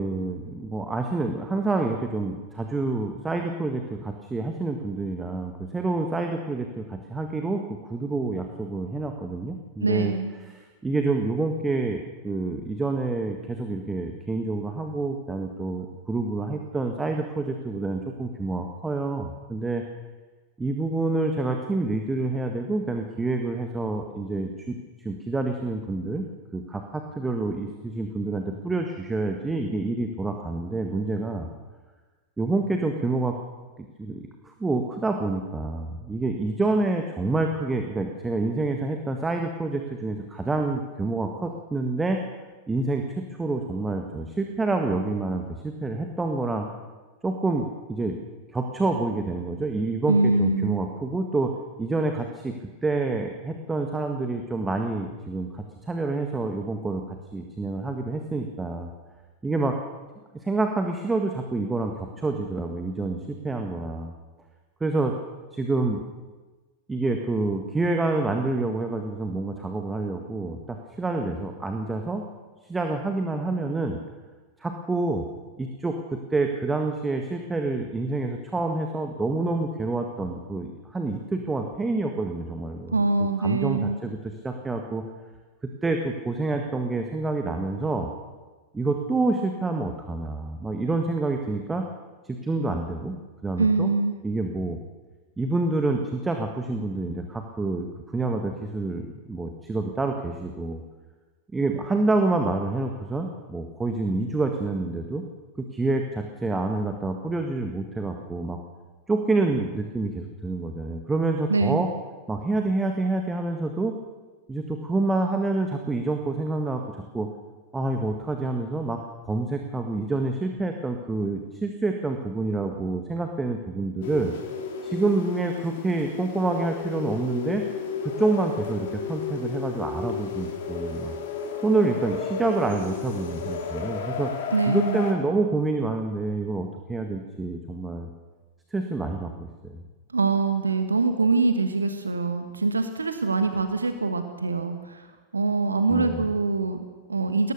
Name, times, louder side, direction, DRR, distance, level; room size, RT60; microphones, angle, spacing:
voice 1, 0.0-10.1 10.5-19.8 20.6-26.3 26.5-31.5 32.4-33.3 34.0-42.2 42.7-46.7 47.2-48.1 48.5-51.5 51.8-52.5 52.8-58.9 59.4-59.8 60.3-64.1 64.8-65.1 65.5-66.0 66.9-72.2 72.6-74.0 74.6-75.2 75.6-85.0 85.8-88.1 88.7-91.9 92.2-93.2 93.4-93.9 94.2-94.8 95.4-97.9 98.1-100.8 101.5-105.2 105.6-108.6 109.1-111.9 112.3-113.9 114.5-116.8 117.1-117.3 117.7-119.0 119.2-124.3 124.8-127.6 128.0-131.1 131.6-134.3 134.7-138.1 138.7-139.8 145.9-146.3, right 2 dB, 10° right, 4 dB, 1.7 m, -27 dB
voice 2, 9.8-10.3 50.1-50.8 82.9-84.0 93.6-94.2 111.5-111.9 134.5-135.0 140.1-145.1 145.3-147.5, right 3 dB, 75° right, 8 dB, 1.3 m, -24 dB
sound 1, 124.0-135.1, left 5 dB, 55° left, 3.0 m, -32 dB
21.5 x 18.5 x 6.8 m, 1.3 s
figure-of-eight pair, 90°, 0 cm